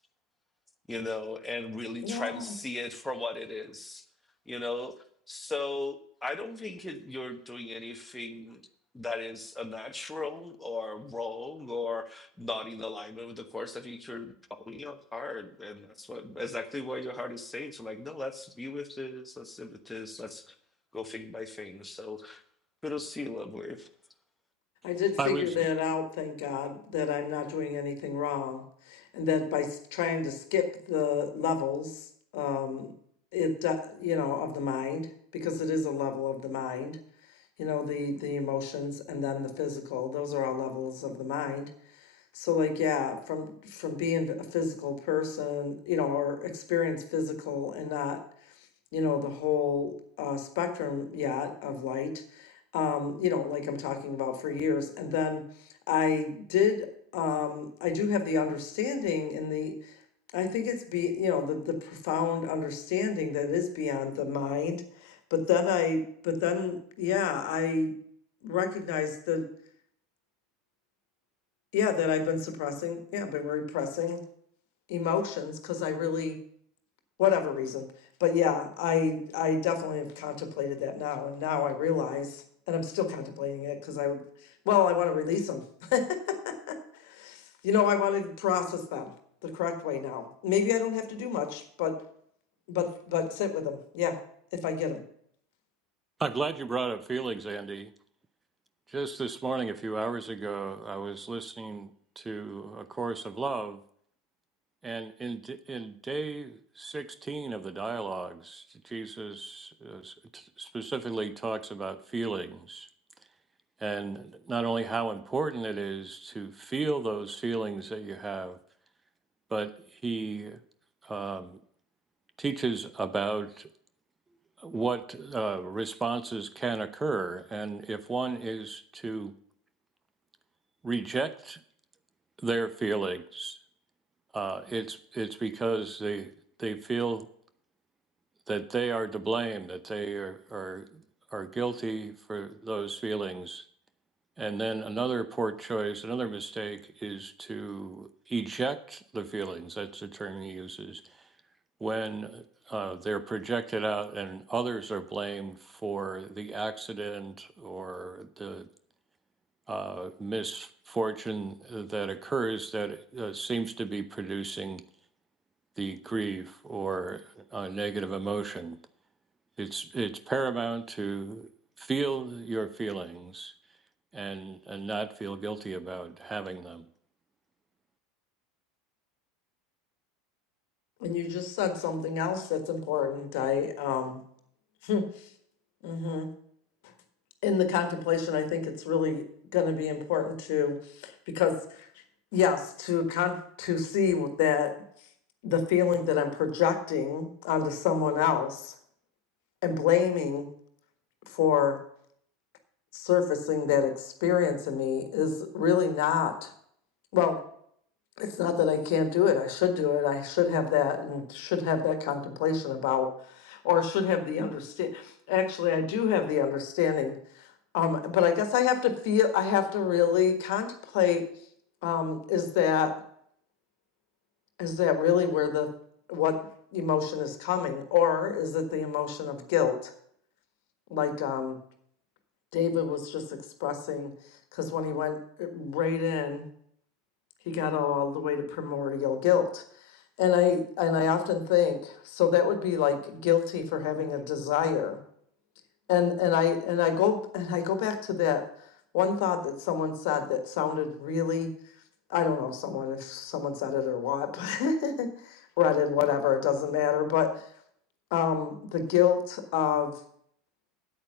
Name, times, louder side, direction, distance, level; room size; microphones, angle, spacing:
voice 1, 0.9-4.0 4.5-4.9 5.3-8.6 8.9-20.5 20.9-22.4 22.8-23.9, left 3 dB, 10° left, 1.1 m, -38 dB
voice 2, 2.0-2.4 24.8-28.6 28.9-31.9 32.3-32.9 33.3-35.1 35.3-37.0 37.6-41.7 42.3-48.2 48.9-55.4 55.9-56.9 57.1-59.7 60.3-67.9 68.4-69.4 71.7-74.2 74.9-76.4 77.2-77.9 78.2-84.2 84.6-86.8 87.1-89.1 89.4-92.0 92.7-94.2 94.5-95.0 181.0-184.2 184.8-185.0 185.8-186.3 187.4-189.2 189.5-191.9 192.3-194.8 195.4-198.7 199.6-200.5 201.3-201.8 202.9-206.5 207.1-207.4 208.2-217.5 217.7-221.3 221.8-222.9 224.6-225.7 226.1-226.4 226.7-229.9 230.9-231.6 232.5-234.1 234.5-236.4 237.5-239.6 240.2-245.0 245.9-248.4 248.9-251.5 252.1-257.4 258.1-259.9, left 8 dB, 65° left, 1.5 m, -28 dB
voice 3, 25.2-25.5 96.2-97.9 98.9-101.9 102.2-103.8 104.8-112.9 113.8-118.6 119.5-119.7 120.0-120.6 121.0-121.6 122.4-123.7 124.6-129.3 130.8-131.6 132.4-133.6 134.3-136.3 136.6-137.3 138.5-141.0 141.3-143.7 144.4-151.0 151.8-158.7 159.7-164.8 165.8-168.8 169.6-171.5 171.8-173.5 174.1-176.9, right 3 dB, 20° right, 0.6 m, -34 dB
8.9 x 8.7 x 5.5 m
hypercardioid pair, 80°, 0 cm